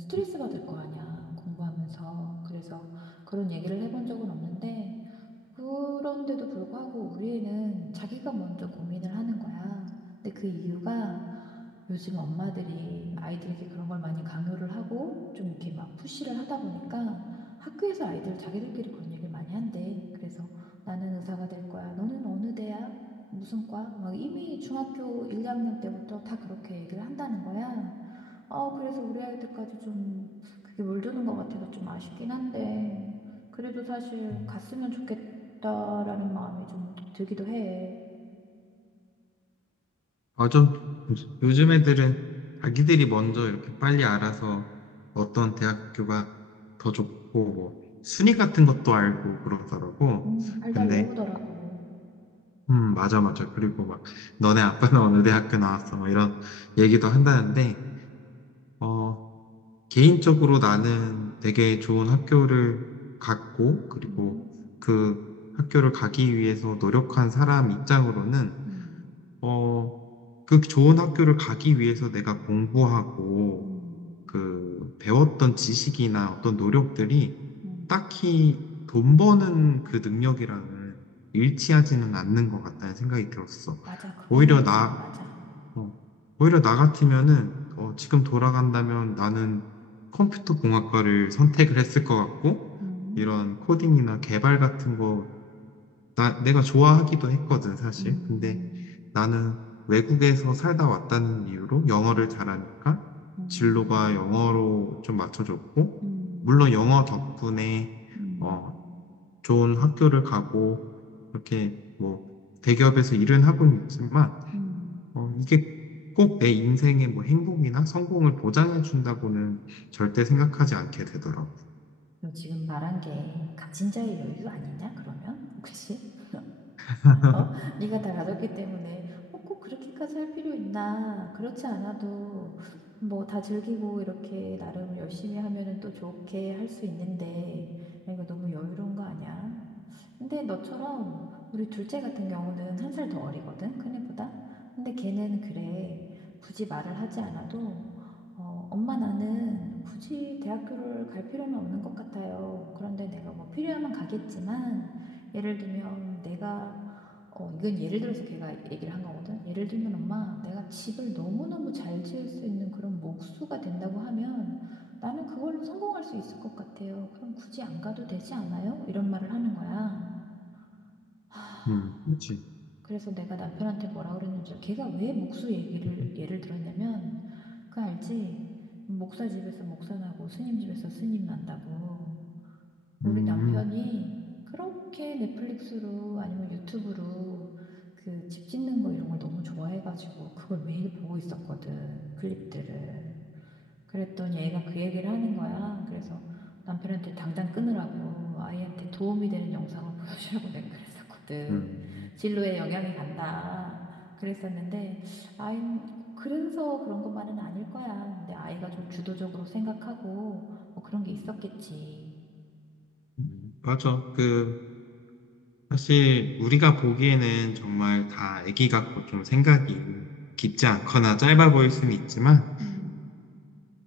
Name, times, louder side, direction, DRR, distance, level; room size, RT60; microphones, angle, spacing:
voice 1, 0.0-4.9 5.6-10.0 10.2-11.6 11.9-22.9 23.3-33.1 33.5-35.2 35.6-38.0 50.2-51.8 64.1-64.5 68.6-69.0 73.6-74.1 77.6-78.0 83.9-85.3 92.8-93.3 98.0-98.8 102.1-102.2 103.4-103.8 106.0-106.6 108.1-108.7 114.5-114.9 122.2-126.5 127.3-137.7 138.1-139.6 139.9-141.2 141.5-146.0 146.4-170.1 171.3-171.9 172.9-178.4 178.9-182.2 183.0-184.2 184.5-187.8 188.0-193.2 193.9-203.9 204.2-212.1 222.6-222.9, equal, 15° right, 1 dB, 1.6 m, -34 dB
voice 2, 40.4-40.8 41.1-42.2 42.6-44.7 45.2-46.3 46.8-47.7 48.1-50.2 50.8-51.1 52.7-57.8 58.8-59.2 59.9-62.8 63.2-64.4 64.8-65.2 65.6-68.5 69.4-69.9 70.5-73.6 74.3-77.3 77.9-78.6 78.9-80.9 81.3-83.8 84.3-85.0 85.8-85.9 86.4-87.5 87.8-89.6 90.1-92.6 93.2-95.3 96.2-98.6 99.1-99.6 99.9-103.0 103.5-105.9 106.4-107.9 108.4-108.7 109.4-110.8 111.5-112.2 112.6-114.3 115.2-115.6 116.2-121.5 126.8-127.5 171.7-172.4 176.0-176.1 183.0-183.6 201.5-202.1 213.2-214.5 215.7-220.0 220.4-222.5, left 5 dB, 70° left, 15 dB, 0.4 m, -22 dB
21.0 x 15.5 x 9.4 m, 2.4 s
head